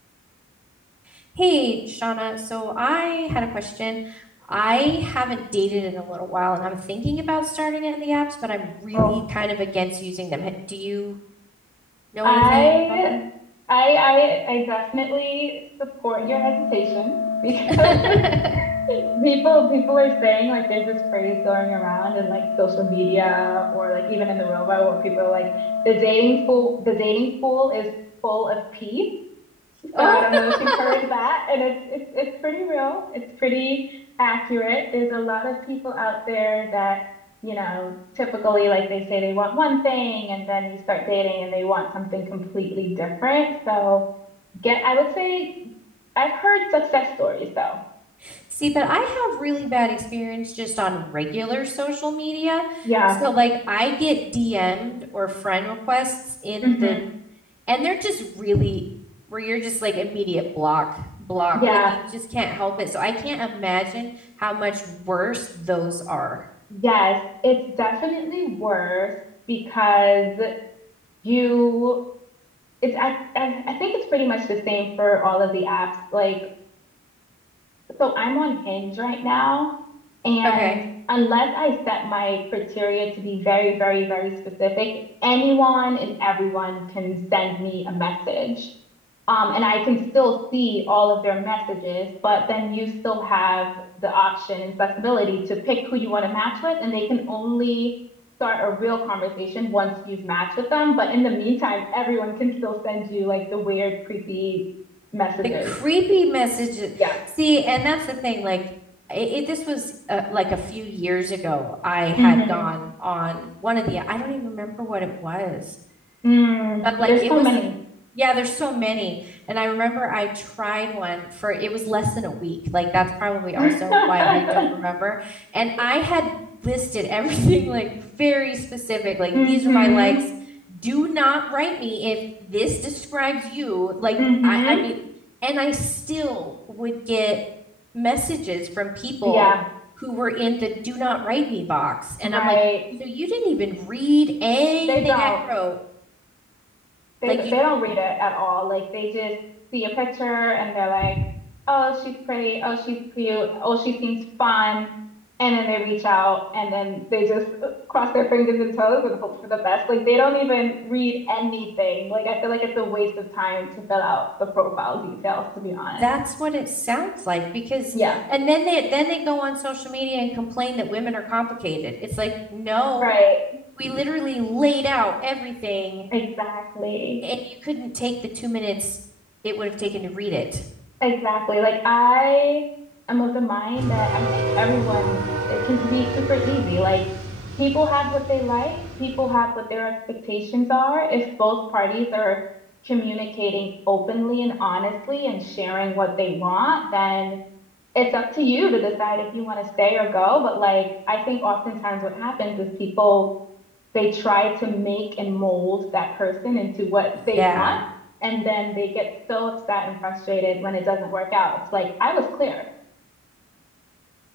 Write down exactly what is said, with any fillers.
Hey, Shauna. So I had a question. I haven't dated in a little while and I'm thinking about starting in the apps, but I'm really Oh, kind of against using them. Ha- Do you know anything about I, I, I, I definitely support your hesitation because them? people, people are saying like there's this phrase going around in like social media or like even in the real world where people are like the dating pool, the dating pool is full of pee. So I don't know if you've heard Oh, that, and it's it's it's pretty real. It's pretty accurate. There's a lot of people out there that, you know, typically like they say they want one thing and then you start dating and they want something completely different. So get I would say I've heard success stories though. See, but I have really bad experience just on regular social media. So Yeah. like I get D M'd or friend requests in the Hmm. and they're just really where you're just like immediate block, block. Like you Yeah. just can't help it. So I can't imagine how much worse those are. Yes, it's definitely worse because you it's I, I I think it's pretty much the same for all of the apps. Like so I'm on Hinge right now, and Okay. unless I set my criteria to be very, very, very specific, anyone and everyone can send me a message. Um, and I can still see all of their messages, but then you still have the option and flexibility to pick who you want to match with, and they can only start a real conversation once you've matched with them. But in the meantime, everyone can still send you like the weird, creepy The messages. creepy messages. Yeah. See, and that's the thing. Like, it, it this was uh, like a few years ago. I had Hmm. gone on one of the. I don't even remember what it was, but Mm, like there's it so was. many. Yeah, there's so many, and I remember I tried one for. It was less than a week. Like that's probably also why I don't remember. And I had listed everything like very specific. Like these are my likes. Hmm. Do not write me if this describes you. Like I, I Hmm. mean, and I still would get messages from people Yeah, who were in the do not write me box. And I'm like, right. so you didn't even read They anything I don't. wrote. They, Like they you, don't read it at all. Like they just see a picture and they're like, oh, she's pretty. Oh, she's cute. Oh, she seems fun. And then they reach out and then they just cross their fingers and toes and hope for the best. Like they don't even read anything. Like I feel like it's a waste of time to fill out the profile details, to be honest. that's what it sounds like because, Yeah, and then they, then they go on social media and complain that women are complicated. It's like, no, right. we literally laid out everything Exactly. and you couldn't take the two minutes it would have taken to read it. Exactly. Like I am of the mind that I mean everyone it can be super easy. Like people have what they like, people have what their expectations are. If both parties are communicating openly and honestly and sharing what they want, then it's up to you to decide if you want to stay or go. But like I think oftentimes what happens is people they try to make and mold that person into what they want, Yeah. and then they get so upset and frustrated when it doesn't work out. It's like I was clear.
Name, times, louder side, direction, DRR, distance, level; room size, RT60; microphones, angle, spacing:
voice 1, 1.1-11.1 12.1-13.2 17.7-18.5 29.9-31.0 48.2-52.9 53.2-56.2 56.4-57.0 57.7-58.8 59.3-62.0 62.3-64.1 64.4-66.4 80.4-80.8 105.4-106.9 107.4-108.6 109.1-115.7 116.8-117.5 118.1-130.1 130.7-134.9 135.4-137.4 137.9-139.5 140.0-142.6 143.0-145.8 147.3-147.5 151.2-151.3 166.0-167.9 168.3-173.1 173.8-176.1 177.2-179.0 179.4-180.6 207.3-207.8, equal, 10° right, -1 dB, 2.1 m, -24 dB
voice 2, 12.2-13.2 13.7-15.6 16.0-17.2 17.4-18.2 18.5-27.9 28.2-29.1 30.0-37.0 37.4-44.0 44.6-45.5 46.2-47.8 52.8-53.2 56.6-57.1 61.5-61.9 66.7-69.1 69.5-70.5 71.2-72.0 72.8-76.4 78.0-79.7 80.2-80.8 81.1-84.3 84.6-84.9 85.2-88.7 89.3-93.7 94.0-97.9 98.4-104.6 105.1-105.7 107.0-107.2 112.2-112.7 116.2-117.7 123.6-124.7 129.3-130.2 134.2-134.8 139.2-139.6 142.2-142.8 144.9-145.4 147.2-149.3 149.7-151.2 151.7-154.9 155.4-166.1 167.9-168.2 173.0-173.4 176.1-177.2 181.0-182.7 183.1-187.0 187.6-189.9 190.2-192.4 192.8-197.4 197.9-203.3 203.9-207.8 208.2-212.6, left 1 dB, 15° left, 1 dB, 2.2 m, -21 dB
Organ, 16.2-27.2, left 6 dB, 65° left, 0.5 m, -25 dB
long train close, 183.8-189.4, right 1 dB, 85° right, 4.6 m, -26 dB
25.5 x 13.0 x 3.0 m, 0.71 s
head